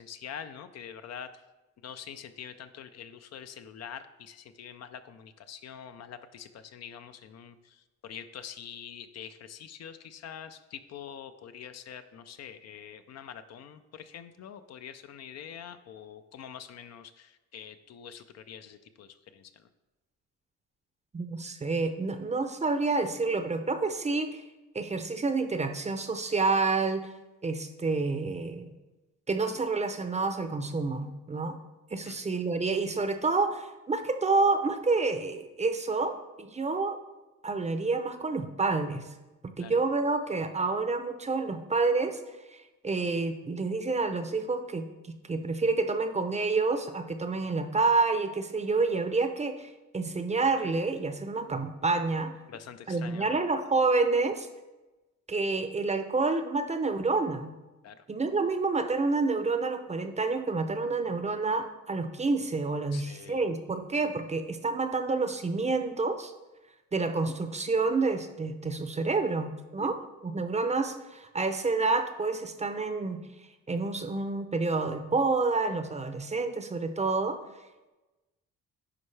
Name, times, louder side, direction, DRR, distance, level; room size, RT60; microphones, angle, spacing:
voice 1, 0.0-1.4 1.8-19.7 32.0-32.2 39.6-39.8 52.5-53.4 57.8-58.1 62.9-63.5, left 8 dB, 60° left, 10 dB, 0.5 m, -45 dB
voice 2, 21.1-24.4 24.7-27.1 27.4-28.7 29.3-31.6 31.9-37.0 37.4-39.1 39.4-42.2 42.5-52.3 52.9-54.5 55.3-57.5 58.1-66.3 66.9-73.2 73.7-77.4, right 3 dB, 20° right, 8 dB, 0.6 m, -28 dB
9.9 x 4.4 x 3.3 m, 1.1 s
cardioid pair, 90°, 30 cm